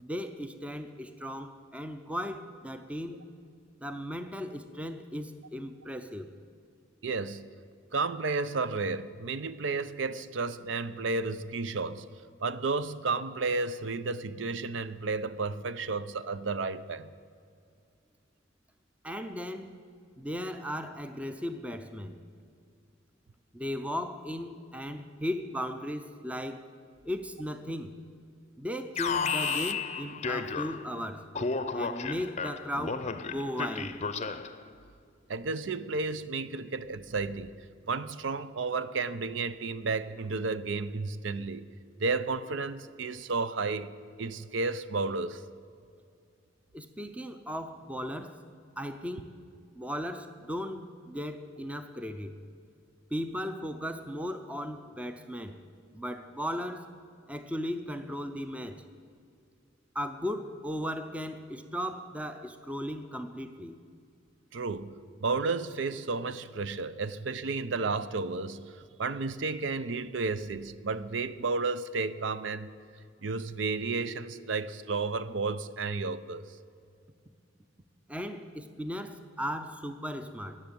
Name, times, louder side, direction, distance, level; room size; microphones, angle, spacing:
voice 1, 0.0-3.2 3.8-6.3 19.0-19.8 20.2-22.2 23.5-26.6 27.0-27.9 28.6-31.3 31.7-34.0 46.7-48.4 48.8-49.4 49.7-52.3 53.1-55.6 55.9-56.9 57.3-58.8 59.9-63.8 78.1-80.6, equal, 5° right, 0.5 m, -36 dB
voice 2, 7.0-7.5 7.9-12.1 12.4-17.1 35.3-41.7 42.0-43.9 44.2-45.4 64.5-72.7 73.2-76.6, right 4 dB, 70° right, 0.6 m, -32 dB
Alarm, 29.0-31.0 31.3-34.6, left 5 dB, 35° left, 0.6 m, -33 dB
18.5 x 7.1 x 8.7 m
head